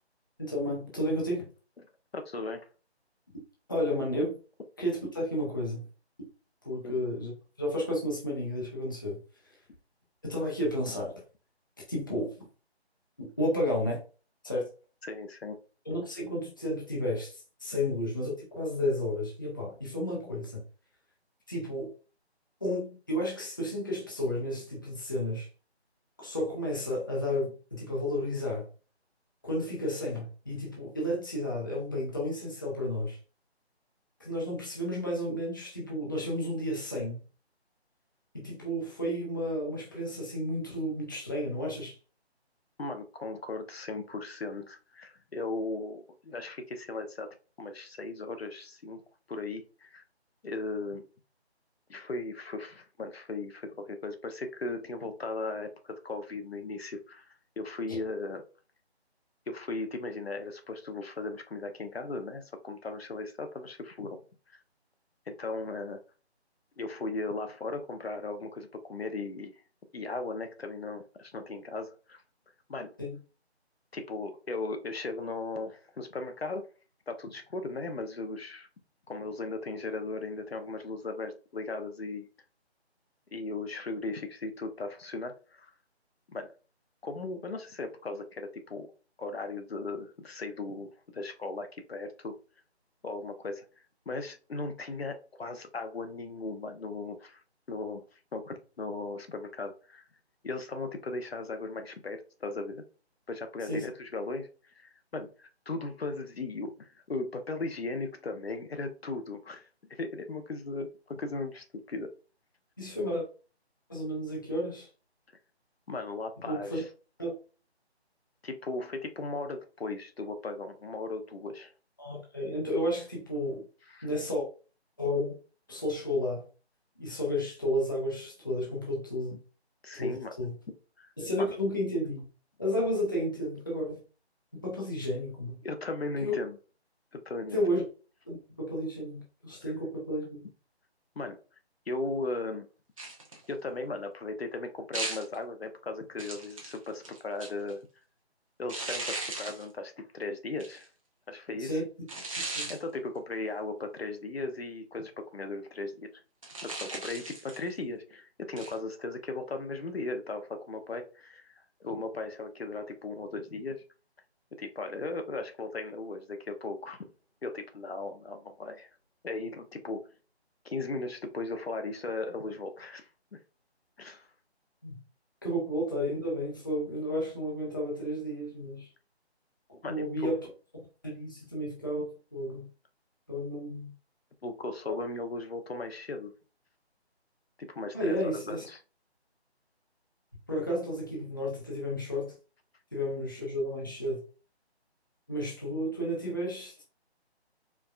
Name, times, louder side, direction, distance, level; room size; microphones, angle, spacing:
voice 1, 0.4-1.5 3.7-4.4 4.8-5.9 6.6-7.3 7.6-9.2 10.2-11.1 11.9-12.3 13.2-14.0 14.4-14.7 15.9-20.6 21.5-21.9 22.6-25.5 26.2-28.7 29.4-33.2 34.2-37.2 38.3-41.9 57.9-58.0 73.0-73.1 103.7-103.9 112.8-113.2 113.9-114.9 116.4-116.8 117.2-117.3 122.0-123.6 124.0-124.5 125.0-125.4 125.7-126.5 127.0-129.4 129.9-130.5 131.2-132.2 132.6-134.0 134.5-135.6 136.2-136.3 137.5-137.8 138.3-140.4 151.6-151.8 152.5-152.7 174.8-175.0 175.4-178.9 179.7-180.4 180.7-182.7 183.3-183.9 187.9-188.6 190.5-192.3 192.9-194.2 195.3-196.8, left 1 dB, 20° left, 0.7 m, -32 dB
voice 2, 2.1-2.7 6.8-6.9 15.0-15.6 42.8-47.3 47.6-49.0 49.3-50.0 50.4-51.1 51.9-58.4 59.5-64.2 64.5-64.6 65.3-66.0 66.8-69.6 69.9-72.2 72.7-72.9 73.9-76.7 77.1-78.7 79.1-82.3 83.3-85.7 86.3-86.5 87.0-88.9 89.2-92.4 93.0-93.7 94.1-97.4 97.7-100.1 100.4-102.8 103.3-104.5 104.7-112.1 115.9-116.8 118.4-121.7 123.9-124.1 129.3-129.4 129.8-130.3 131.0-131.1 131.4-131.5 135.6-136.6 137.1-137.8 141.2-141.4 141.9-142.7 143.5-147.8 148.6-150.9 151.3-151.7 152.7-156.2 156.6-161.5 161.8-163.8 164.6-167.1 167.4-168.9 169.2-170.1 170.6-173.4 174.0-174.3 179.8-180.3 184.4-186.3 187.6-188.8, left 3 dB, 65° left, 0.8 m, -37 dB
sound 1, 143.0-143.4 144.9-145.3 146.2-147.7 148.7-149.6 150.6-150.8 152.1-152.8 156.4-157.7 158.6-158.8, right 2 dB, 30° right, 1.0 m, -37 dB
4.7 x 3.5 x 2.3 m
figure-of-eight pair, 165°, 33 cm